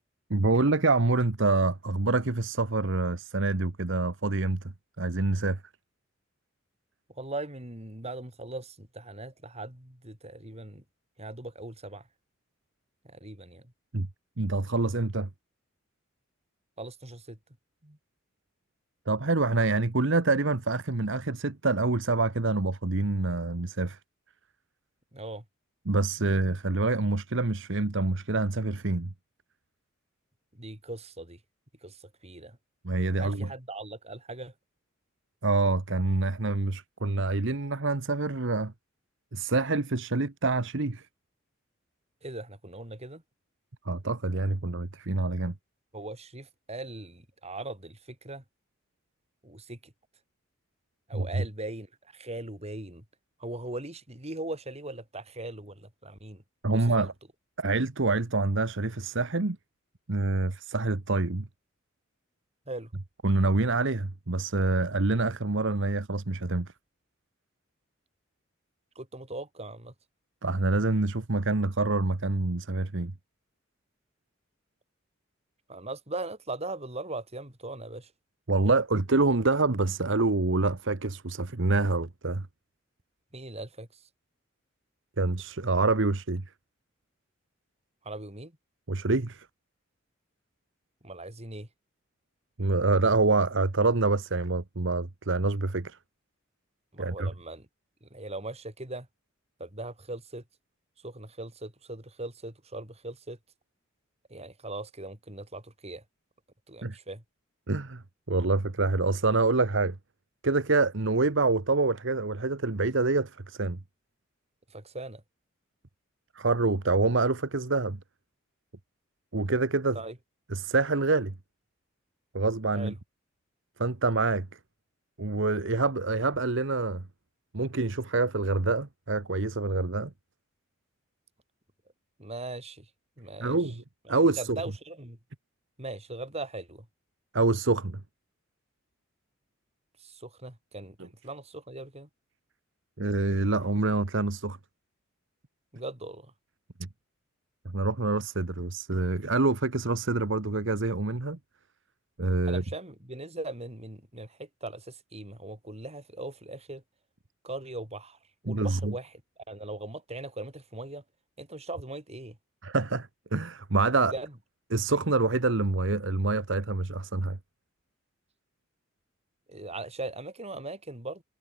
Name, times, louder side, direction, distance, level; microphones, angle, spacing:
voice 1, 0.3-4.6 5.0-5.6 13.9-14.1 14.4-15.3 19.1-24.0 25.9-29.1 32.8-33.5 35.4-38.7 39.3-41.0 43.9-45.5 51.1-51.4 56.6-57.1 57.6-59.6 60.1-61.5 63.2-66.7 70.4-73.1 78.5-82.4 85.2-86.4 88.9-89.5 92.6-96.0 97.0-97.3 106.8-107.0 107.7-108.0 108.3-109.9 110.4-113.8 116.4-118.0 119.3-120.0 120.5-121.3 122.3-122.9 123.8-124.5 125.2-127.0 127.5-130.1 133.4-133.8 134.1-134.6 137.3-138.0 143.0-144.6 147.6-151.4 152.2-152.6 158.5-158.9 162.6-164.1 164.7-167.4, right 3 dB, 65° right, 1.2 m, -26 dB
voice 2, 7.1-10.8 11.2-12.1 13.0-13.7 16.8-17.4 17.8-18.0 25.1-25.4 30.5-31.4 31.8-32.6 33.2-34.5 42.2-43.2 45.9-48.4 49.4-49.9 51.1-53.0 53.4-56.4 56.7-57.1 62.7-62.9 68.9-69.9 75.7-78.1 83.3-84.1 88.0-88.6 91.0-91.7 96.9-97.7 98.0-99.1 99.6-100.4 101.0-103.4 104.3-106.0 106.7-107.2 114.7-115.2 119.9-120.2 122.7-123.0 132.2-132.9 133.2-133.7 134.1-135.2 135.8-136.9 140.0-142.1 145.7-146.3 152.4-156.8 157.4-158.2 158.4-159.2 159.5-161.0 161.4-162.4 164.1-164.3 169.5-171.2, right 2 dB, 30° right, 5.0 m, -40 dB
head